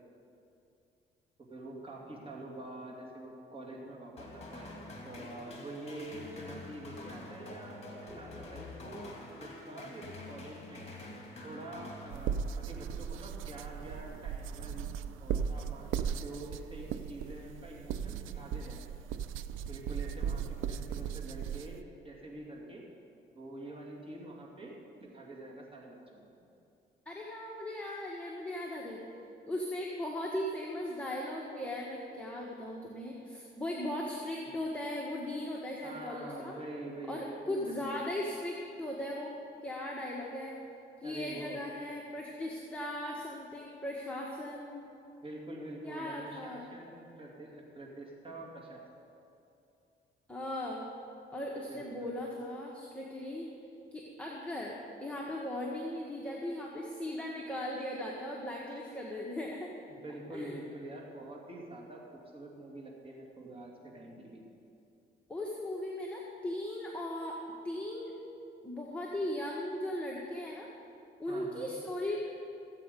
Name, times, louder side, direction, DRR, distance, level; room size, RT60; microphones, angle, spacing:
voice 1, 1.4-4.7 5.0-9.1 9.4-10.8 11.4-14.9 15.2-19.0 19.7-21.8 22.0-22.8 23.3-24.8 25.0-26.3 35.8-38.1 41.0-41.6 45.2-48.8 51.7-52.2 59.9-62.0 62.3-64.4 71.3-71.7, right 2 dB, 30° right, -3 dB, 2.5 m, -46 dB
sound 1, 4.2-12.7, left 2 dB, 35° left, 2.5 m, -47 dB
sound 2, 12.1-21.8, right 7 dB, 85° right, 0.5 m, -37 dB
voice 2, 27.0-29.0 29.5-36.5 37.1-39.3 39.6-40.5 41.0-44.9 45.8-46.7 50.3-50.9 51.3-53.5 53.9-59.7 60.3-60.6 65.3-68.1 68.6-70.7 71.2-72.3, left 1 dB, 5° left, -3 dB, 1.4 m, -38 dB
14.5 x 8.5 x 5.3 m, 2.7 s
cardioid pair, 90°, 20 cm